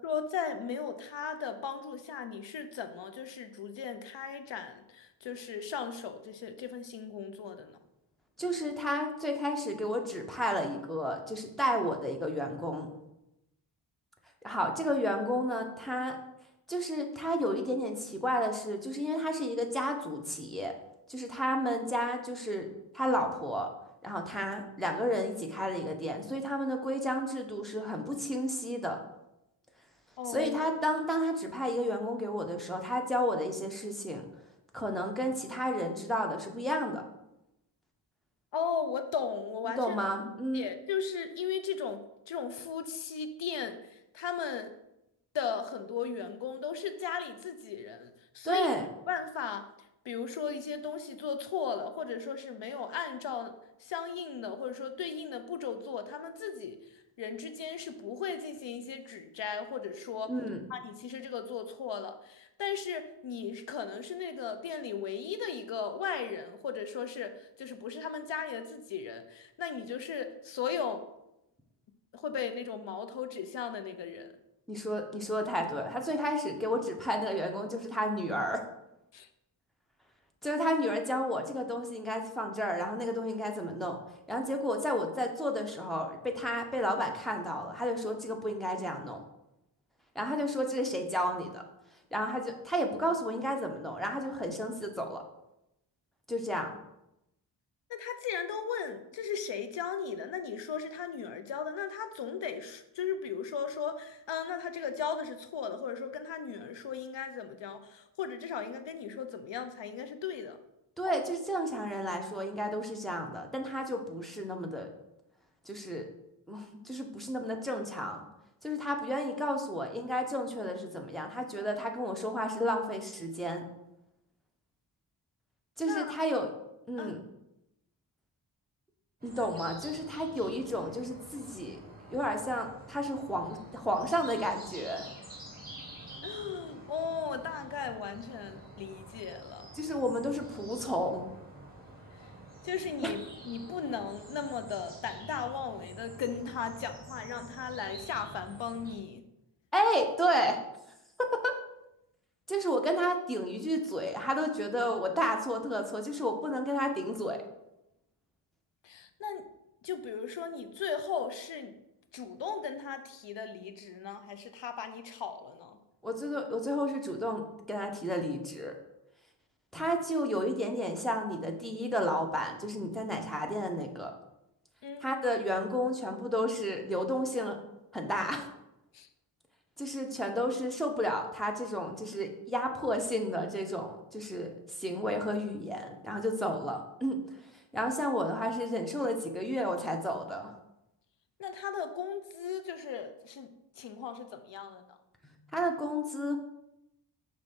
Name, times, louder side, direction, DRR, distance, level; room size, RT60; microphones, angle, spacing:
voice 1, 0.0-7.8 30.2-30.6 38.5-40.0 40.3-44.7 45.3-48.7 49.1-49.7 50.0-60.3 60.7-71.0 72.1-74.3 79.1-79.3 97.9-110.6 125.9-126.1 127.0-127.1 129.4-129.5 129.8-130.0 136.2-139.7 142.6-149.2 158.8-159.5 159.8-161.7 162.1-165.8 174.8-175.1 178.9-179.1 191.4-193.5 193.8-195.0, left 7 dB, 80° left, 9 dB, 0.7 m, -37 dB
voice 2, 8.4-12.9 14.4-16.2 16.7-20.7 21.1-22.7 22.9-23.7 24.0-29.0 30.3-34.2 34.7-37.0 39.7-40.7 48.4-48.8 60.3-60.6 74.7-78.6 80.4-84.0 84.3-89.2 90.1-91.7 92.1-95.2 96.3-96.8 111.0-114.9 115.7-116.0 116.5-118.2 118.6-123.7 125.8-126.5 126.9-127.2 129.2-131.8 132.1-135.1 139.8-141.3 143.0-143.1 149.7-150.6 151.2-151.5 152.5-157.4 166.0-168.8 169.7-174.1 175.0-177.6 177.9-178.5 179.8-184.5 184.8-187.2 187.7-190.5 195.2-196.4, equal, ahead, 2 dB, 0.9 m, -32 dB
sound 1, 129.2-149.0, right 1 dB, 20° right, 1.3 m, -49 dB
6.0 x 3.3 x 5.3 m, 0.86 s
wide cardioid pair, 100°, 43 cm